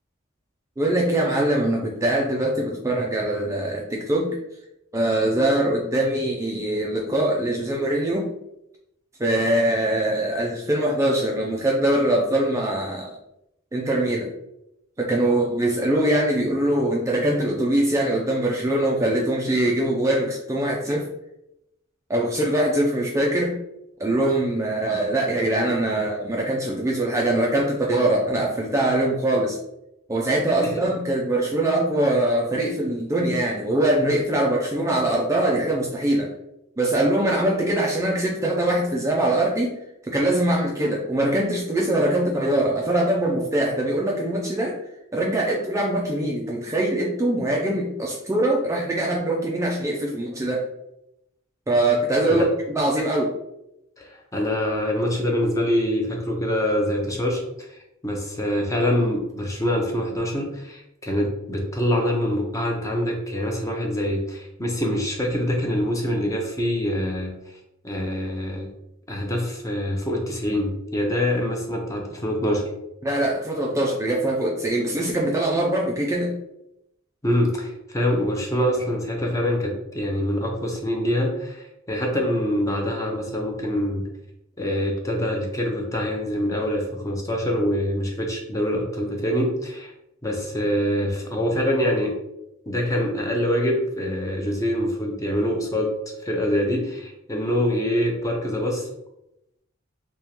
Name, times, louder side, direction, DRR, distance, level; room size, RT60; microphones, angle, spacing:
voice 1, 0.8-4.3 4.9-8.3 9.2-13.1 13.7-14.3 15.0-21.1 22.1-23.6 24.0-29.6 30.1-36.3 36.8-39.7 40.0-44.8 45.1-50.7 51.7-53.4 73.0-76.3, right 1 dB, 15° right, -2 dB, 0.4 m, -22 dB
voice 2, 54.0-57.4 58.0-67.3 67.8-68.7 69.1-72.6 77.2-84.0 84.6-89.9 90.2-92.1 92.7-95.9 96.2-98.9, equal, 15° left, 0 dB, 0.7 m, -25 dB
3.5 x 2.9 x 2.9 m, 0.83 s
head